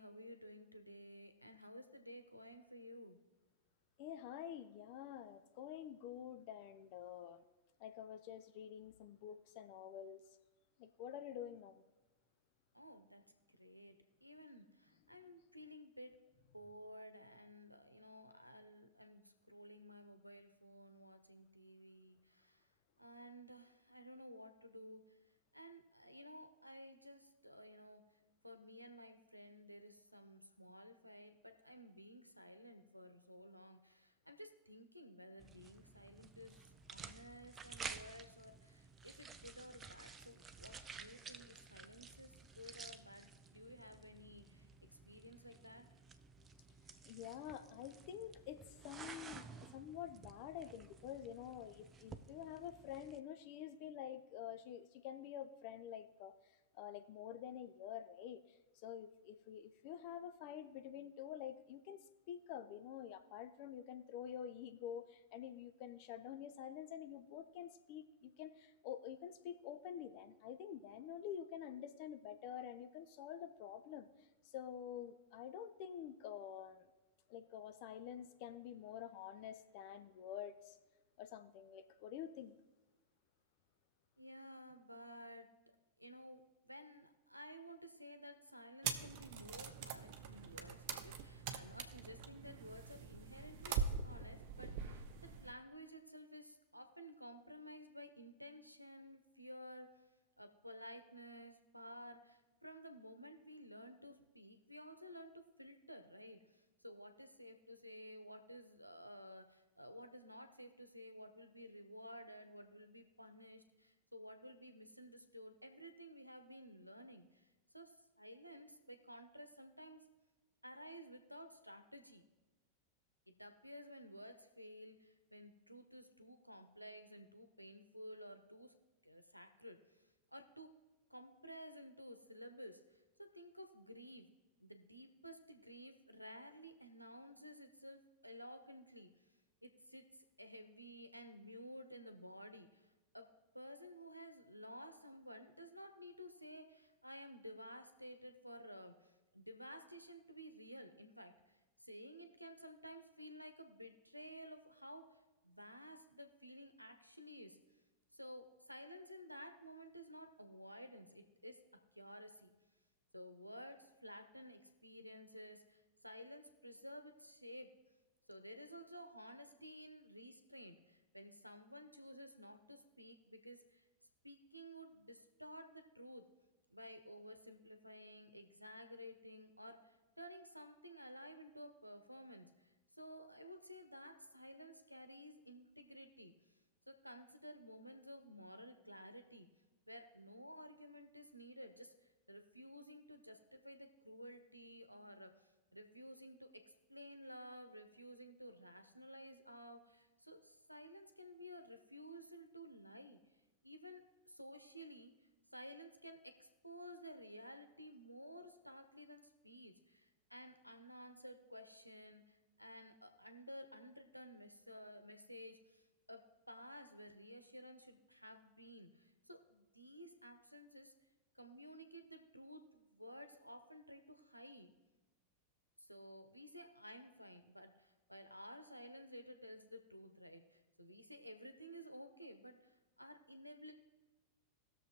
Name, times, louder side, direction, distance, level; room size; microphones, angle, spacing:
voice 1, 0.0-3.2 12.7-13.2 13.5-14.0 14.2-16.2 16.5-22.7 23.0-25.1 25.5-28.0 28.4-44.7 45.1-45.9 84.2-85.5 86.0-100.0 100.4-120.0 120.6-122.2 123.3-128.7 129.0-130.0 130.3-130.7 131.1-134.3 134.6-139.1 139.6-155.2 155.4-157.6 158.1-161.6 161.9-162.5 163.1-167.7 168.3-173.8 174.2-176.3 176.7-186.3 186.9-189.5 189.9-203.2 203.6-205.1 205.5-220.9 221.3-224.7 225.8-233.7, equal, 90° right, 0.9 m, -54 dB
voice 2, 4.0-7.4 7.8-10.2 10.8-11.8 47.0-56.3 56.7-58.4 58.8-74.1 74.5-76.9 77.3-80.8 81.2-82.6, left 10 dB, 45° left, 0.7 m, -48 dB
sound 1, 35.4-53.2, right 5 dB, 20° right, 0.6 m, -54 dB
sound 2, 88.8-95.5, right 6 dB, 45° right, 0.8 m, -43 dB
19.0 x 6.6 x 3.0 m
figure-of-eight pair, 90°, 0 cm